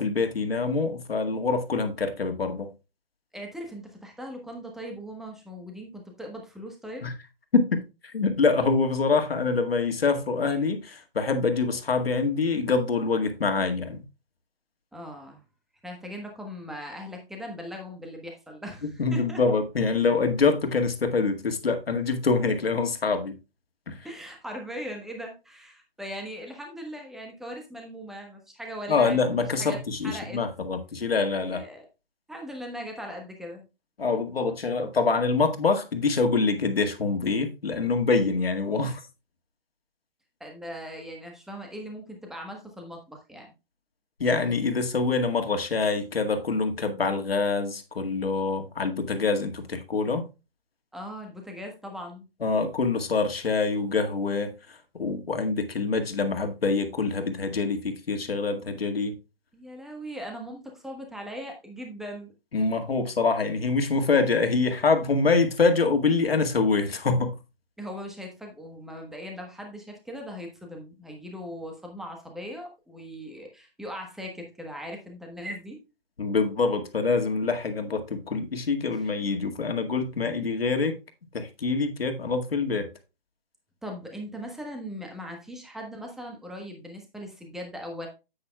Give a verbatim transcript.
في البيت يناموا، فالغرف كلها مكركبة برضه. اعترف أنت فتحتها لوكاندا طيب وهُم مش موجودين، كنت بتقبض فلوس طيب؟ لأ، هو بصراحة أنا لمّا يسافروا أهلي باحب أجيب أصحابي عندي يقضّوا الوقت معاي يعني. آه، إحنا محتاجين رقم أهلك كده نبلّغهم باللي بيحصل ده. بالضبط، يعني لو أجّرته كان استفدت، بس لأ، أنا جبتهم هيك لإنهم أصحابي. حرفيًا إيه ده! فيعني الحمد لله يعني كوارث ملمومة، ما فيش حاجة آه، ولعت، لأ، ما ما فيش حاجة كسرتش إشي، اتحرقت، ما خرّبت إشي، لا، لا، لأ. آآ الحمد لله إنها جات على قد كده. آه بالضبط، شغلا طبعًا المطبخ بديش أقول لِك قديش هو نضيف، لإنه مبين يعني و ده يعني أنا مش فاهمة إيه اللي ممكن تبقى عملته في المطبخ يعني؟ يعني إذا سوينا مرة شاي كذا كله مكب على الغاز، كله على البوتاجاز أنتم بتحكوا له؟ آه، البوتاجاز طبعًا. آه، كله صار شاي وقهوة، وعندِك المجلة معبية كلها بدها جلي، في كثير شغلات بدها جلي. يا لهوي! أنا مامتك صعبت عليَّ جدًا. ما هو بصراحة يعني هي مش مفاجأة، هي حابهم ما يتفاجئوا باللي أنا سويته. هو مش هيتفاجئوا، هُم مبدئيًا لو حد شاف كده ده هيتصدم، هييجي له صدمة عصبية ويُقع ساكت كده، عارف أنت الناس دي؟ بالضبط، فلازم نلحق نرتب كل إشي قبل ما يجوا، فأنا قلت ما إلي غيرك تحكي لي كيف أنظف البيت. طب أنت مثلًا م ما فيش حد مثلًا قريب بالنسبة للسجاد ده أولًا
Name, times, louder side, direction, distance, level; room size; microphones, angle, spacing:
voice 1, 0.0-2.7 7.0-7.1 7.5-14.0 18.8-23.3 23.9-24.0 28.9-31.6 34.0-39.0 44.2-50.3 52.4-59.2 62.5-67.3 76.2-81.0 81.3-82.9, left 4 dB, 85° left, 1.9 m, -25 dB
voice 2, 3.3-7.0 14.9-15.4 15.8-19.4 24.0-29.2 29.6-29.8 30.0-30.4 31.4-31.9 32.3-33.6 40.4-43.5 50.9-52.3 59.5-62.3 67.8-75.8 78.9-79.2 83.8-88.1, equal, ahead, 1.2 m, -39 dB
9.1 x 8.5 x 2.3 m
hypercardioid pair, 150°, 29 cm